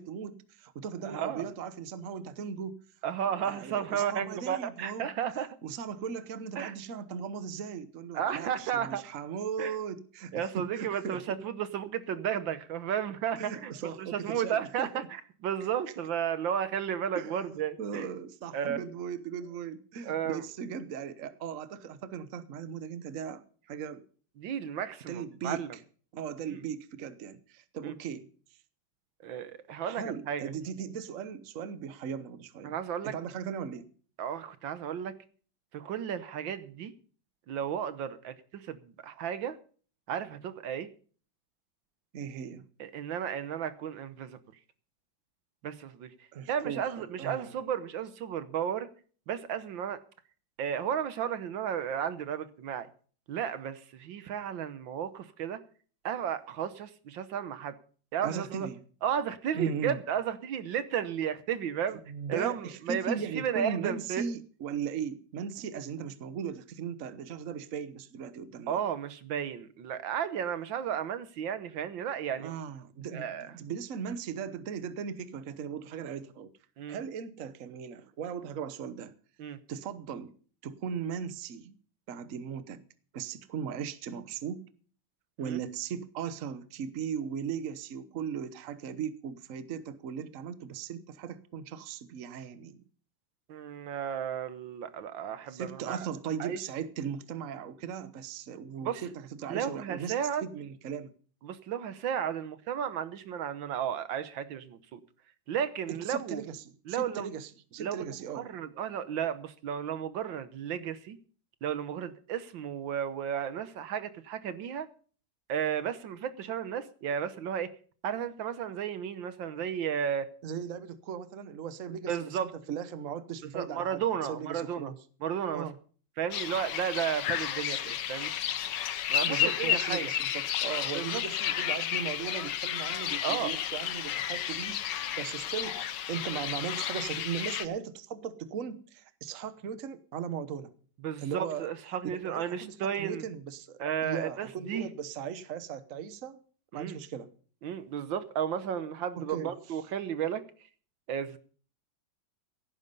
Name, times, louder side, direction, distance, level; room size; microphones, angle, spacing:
voice 1, 0.0-2.8 3.3-5.1 5.6-11.4 13.4-15.1 17.1-17.5 17.8-23.4 23.7-24.0 25.1-25.6 26.1-28.3 29.8-32.7 33.0-33.9 42.1-42.6 46.3-47.6 58.2-58.8 59.5-60.0 62.1-68.8 72.4-76.5 76.9-79.1 79.7-80.3 80.6-81.7 82.1-82.8 83.1-84.7 85.4-92.8 95.5-101.1 105.9-106.6 106.9-108.5 120.4-124.0 124.3-125.0 125.5-125.7 129.2-140.7 141.2-141.7 142.2-146.4 146.7-147.3 149.2-149.5, right 7 dB, 50° right, 1.2 m, -38 dB
voice 2, 1.1-1.5 3.0-5.5 6.6-6.7 8.1-9.0 9.6-9.8 10.3-13.7 14.0-18.1 18.5-18.8 20.0-20.4 24.4-25.8 26.5-26.6 27.8-27.9 29.2-30.5 32.6-33.1 34.2-35.2 35.7-36.9 37.5-39.6 40.1-40.9 42.8-44.4 45.6-46.1 46.5-48.9 49.3-50.0 50.6-52.9 53.3-55.6 56.1-57.8 58.1-58.7 59.0-62.0 62.3-64.2 68.7-72.5 73.1-73.5 76.8-77.0 79.4-79.6 85.4-85.6 93.5-96.1 96.4-96.6 98.8-99.0 99.5-100.4 101.4-105.0 105.5-106.5 106.9-107.3 107.8-108.0 108.4-111.2 111.6-114.9 115.5-117.7 118.0-120.3 122.1-122.5 123.5-124.9 125.2-125.7 126.2-128.3 129.1-130.1 130.9-131.2 133.2-133.5 141.0-143.2 143.8-144.9 146.7-147.0 147.6-150.4 151.1-151.4, right 9 dB, 75° right, 1.6 m, -33 dB
sound 1, 126.3-137.7, left 10 dB, 65° left, 1.4 m, -32 dB
16.5 x 9.7 x 5.4 m
omnidirectional pair, 2.2 m